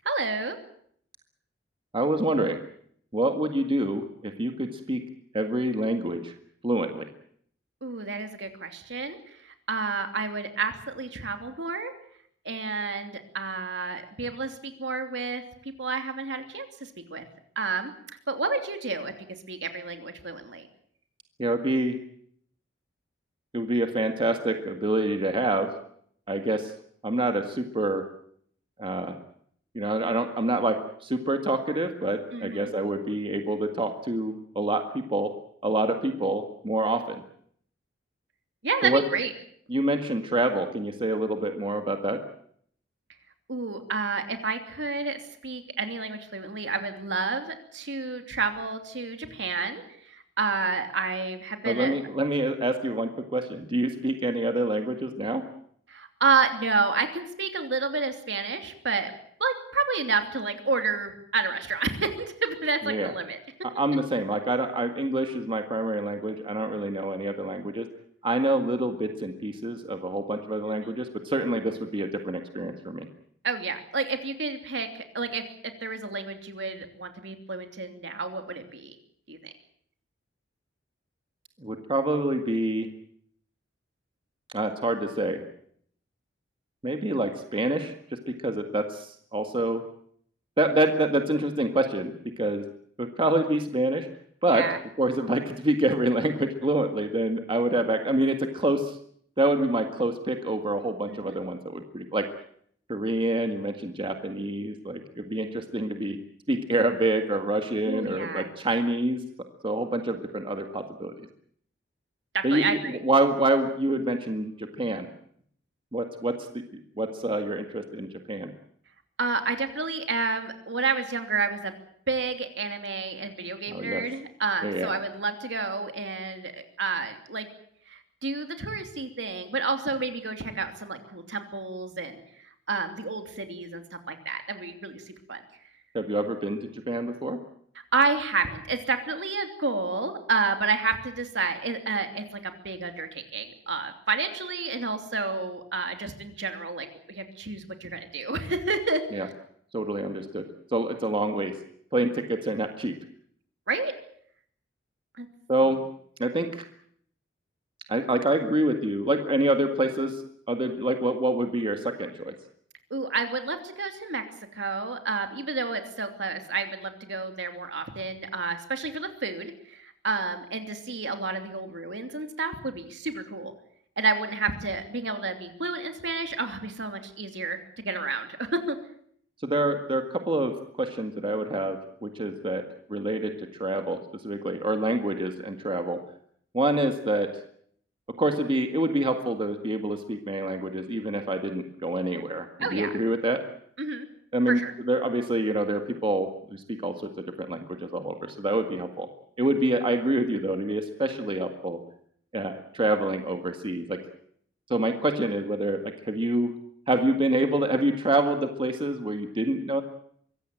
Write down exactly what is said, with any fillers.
Hello. I was wondering, what would you do if you could speak every language fluently? Ooh, that is a good question. Uh, I would absolutely travel more and uh, be able to speak more with people I haven't had a chance to speak with. Um, but what would you do if you could speak every language fluently? You know, it'd be it would be a fantastic ability to have. I guess I'm not a super, uh, you know, I don't, I'm not like super talkative, but I guess I hmm would be able to talk to a lot people, a lot of people more often. Yeah, So, that'd be what great. you mentioned travel? Can you say a little bit more about that? Ooh, uh, if I could speak any language fluently, I would love to travel to Japan. Uh, I have So been let a, me let me ask you one quick question. Do you speak any other languages now? Uh, no, I can speak a little bit of Spanish, but, like, probably enough to, like, order at a restaurant, but that's, like, the Yeah, limit. I- I'm the same. Like I don't, I, English is my primary language. I don't really know any other languages. I know little bits and pieces of a whole bunch of other Mhm. languages, but certainly this would be a different experience for me. Oh, yeah, like, if you could pick like, if if there was a language you would want to be fluent in now, what would it be, do you think? It would probably be. Uh, it's hard to say. Maybe like Spanish, just because it, that's also that, that that that's an interesting question because it would probably be Spanish. But Yeah. of course, if I could speak every language fluently, then I would have. ac- I mean, it's a close. That would be my close pick over a whole bunch of other Mhm. ones that would pretty like Korean. You mentioned Japanese. Like it'd be interesting to be speak Arabic or Ooh, Russian or yeah, like Chinese. So, so a whole bunch of different other possibilities. But definitely, I you, agree. why why you had mentioned Japan? What's what's the what's, uh, your interest in Japan? Uh, I definitely am when I was younger, I was a big anime and video game Oh, yes. nerd, Yeah, um, so yeah. I would love to go and, uh, like, do the touristy thing, but also maybe go check out some, like, cool temples and, um, the old cities and stuff like that. That would be really super fun. Have you ever been to Japan before? I haven't. It's definitely a goal, uh, but I have to decide. It, uh, it's like a big undertaking, uh, financially and also uh, just in general. Like you have to choose what you're gonna do, Yeah, totally understood. So it's a long ways. Plane tickets are not cheap. right? Let's see. So, I think I like, I agree with you. Like, any other places other like, what what would be your second choice? Ooh, I would love to go to Mexico. Um, even though it's so close, I would love to go there more often, uh, especially for the food, um, and to see a lot of the old ruins and stuff would be super cool. And I wouldn't have to being able to be fluent in Spanish. Oh, it'd be so much easier to get around. So there are there are a couple of questions that I would have, which is that related to travel specifically, or languages and travel. One is that, of course, it'd be it would be helpful to be able to speak many languages, even if I didn't go anywhere. Oh Would you yeah, agree with that? hmm I for mean, sure. there obviously, you know, there are people who speak all sorts of different languages all over, so that would be helpful. It would be, I agree with you though, to be especially helpful uh, traveling overseas. Like, so my question is whether, like, have you have you been able to have you traveled to places where you didn't know?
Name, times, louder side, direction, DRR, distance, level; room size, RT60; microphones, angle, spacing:
voice 1, 0.0-0.6 7.8-11.9 12.4-15.4 15.8-16.7 17.1-17.3 17.6-19.1 19.5-20.7 32.3-32.7 38.6-39.3 43.5-51.9 55.9-59.1 59.4-63.4 70.7-70.8 73.4-78.9 79.3-79.4 94.5-94.8 101.1-101.3 107.9-108.5 112.3-113.0 119.2-121.7 122.1-127.5 127.9-132.2 132.7-135.0 135.3-135.4 137.9-149.3 153.7-153.9 155.2-155.3 162.9-164.2 164.5-173.5 174.0-178.8 192.6-192.9 193.8-194.1 194.5-194.7, right 4 dB, 70° right, 7 dB, 2.9 m, -30 dB
voice 2, 1.9-2.6 3.1-5.0 5.3-6.3 6.6-7.1 21.4-22.0 23.5-25.7 26.3-26.7 27.0-28.1 28.8-29.2 29.7-35.4 35.6-37.2 38.8-39.0 39.7-42.2 51.6-55.4 62.9-63.1 63.6-67.9 68.2-73.1 81.6-82.9 84.5-85.4 86.8-89.9 90.6-92.6 93.0-94.1 94.4-99.0 99.4-102.3 102.9-106.2 106.5-109.2 109.6-111.1 112.4-115.1 115.9-118.5 123.7-124.0 124.6-124.9 135.9-137.4 149.1-149.3 149.7-151.6 151.9-153.0 155.5-155.8 156.2-156.6 157.9-160.2 160.5-162.3 179.4-186.0 186.5-187.3 188.2-193.4 194.3-199.1 199.4-201.8 202.3-204.0 204.7-206.5 206.9-209.8, right 1 dB, 30° right, 6 dB, 1.8 m, -27 dB
24.0 x 16.5 x 9.0 m, 0.63 s
head